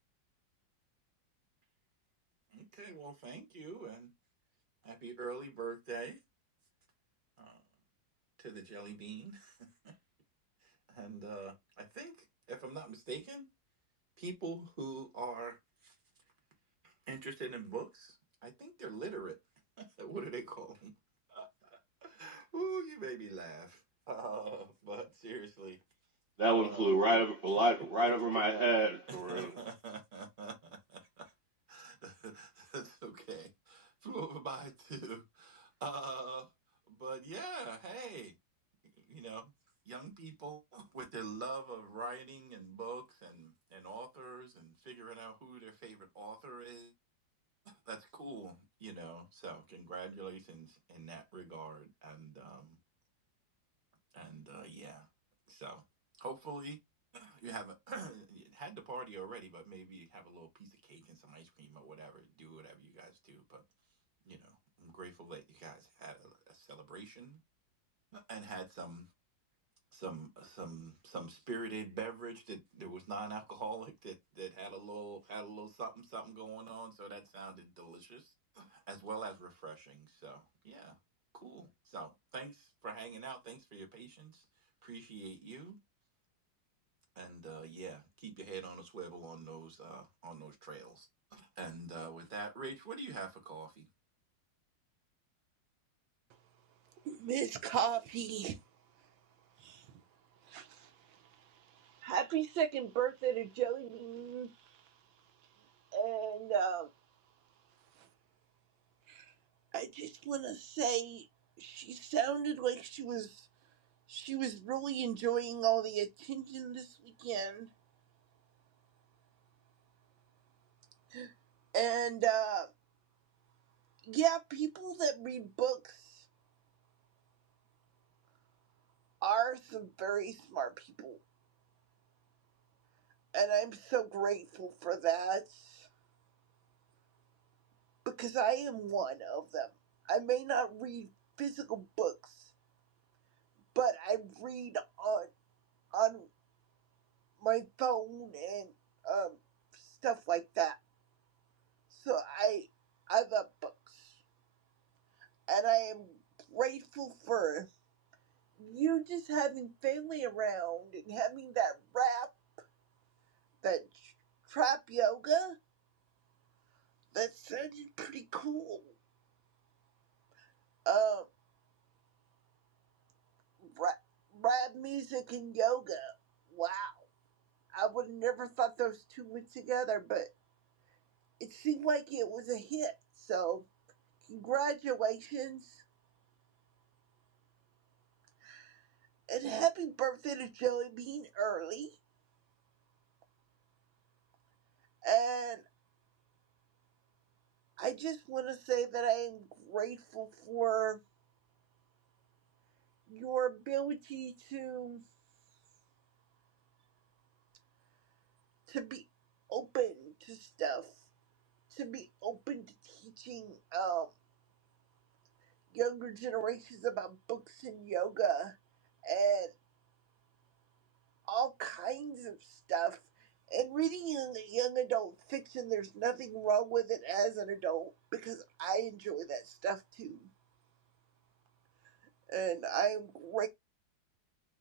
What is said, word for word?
Okay, well, thank you, and happy early birthday uh, to the Jelly Bean. And uh, I think, if I'm not mistaken, people who are interested in books, I think they're literate. What do they call them? Ooh, you made me laugh. Uh, but seriously. That one flew right over, right, right over my head, Kareem. That's okay. Flew over my too. Uh, but yeah, hey, you know, young people with their love of writing and books and, and authors and figuring out who their favorite author is. That's cool, you know. So congratulations in that regard. And um, and uh, yeah, so hopefully you have a you had the party already, but maybe you have a little piece of cake and some ice cream or whatever. Do whatever you guys do, but you know, I'm grateful that you guys had a, a celebration and had some some some some spirited beverage that, that was non-alcoholic that that had a little had a little something something going on. So that sounded delicious as well as refreshing. So yeah, cool. So thanks for hanging out. Thanks for your patience. Appreciate you. And uh, yeah, keep your head on a swivel on those uh, on those trails. And uh, with that, Rach, what do you have for coffee? Miss Coffee, happy second birthday to Jelly Bean. And uh, I just want to say she sounded like she was she was really enjoying all the attention this weekend. And uh, yeah, people that read books are some very smart people. And I'm so grateful for that. Because I am one of them. I may not read physical books, but I read on on my phone and um, stuff like that. So I I love books. And I am grateful for you just having family around and having that rap, that trap yoga. That sounded pretty cool. Um, rap, rap music and yoga. Wow. I would have never thought those two went together, but it seemed like it was a hit. So, congratulations. And happy birthday to Jelly Bean early. And I just want to say that I am grateful for your ability to to be open to stuff, to be open to teaching um, younger generations about books and yoga and all kinds of stuff. And reading young, young adult fiction, there's nothing wrong with it as an adult, because I enjoy that stuff too. And I am great.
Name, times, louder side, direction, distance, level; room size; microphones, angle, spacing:
voice 1, 2.5-4.1 4.8-6.2 7.4-7.6 8.4-9.9 10.6-13.5 14.2-15.9 16.8-18.2 18.4-19.4 19.8-20.9 21.3-25.8 26.5-26.9 28.0-28.3 29.1-31.3 31.7-36.5 36.9-38.3 39.1-39.5 39.9-46.9 47.6-52.8 54.1-55.1 55.5-55.8 56.2-56.8 57.1-63.6 64.3-67.4 68.1-69.1 69.9-81.0 81.3-84.4 84.8-85.8 87.1-93.9, right 4 dB, 30° right, 1.0 m, -45 dB
voice 2, 26.4-29.5, right 2 dB, 60° right, 0.6 m, -29 dB
voice 3, 97.0-98.6 99.6-99.8 100.5-100.9 102.0-104.5 105.9-106.9 109.1-109.2 109.7-111.3 111.6-113.4 114.1-117.7 121.1-121.3 121.7-122.7 124.1-126.0 129.2-131.2 133.3-135.9 138.1-139.7 140.1-141.1 141.4-142.3 143.8-145.3 145.9-146.3 147.4-148.7 149.0-149.4 149.7-150.7 152.0-152.7 153.1-153.7 155.5-156.2 156.5-157.7 158.6-162.3 163.6-164.1 164.5-165.5 167.1-168.9 170.9-171.3 173.8-173.9 174.3-176.1 176.5-176.9 177.7-180.3 181.4-182.9 183.3-183.6 184.3-185.6 188.4-188.7 189.3-191.9 195.0-195.6 197.8-201.0 203.1-205.0 208.7-209.0 209.5-210.9 211.7-214.1 215.7-218.5 219.0-219.5 221.3-222.4 222.7-223.0 223.5-230.3 232.3-233.5, right 9 dB, 80° right, 1.5 m, -34 dB
3.5 x 3.1 x 3.7 m
omnidirectional pair, 2.1 m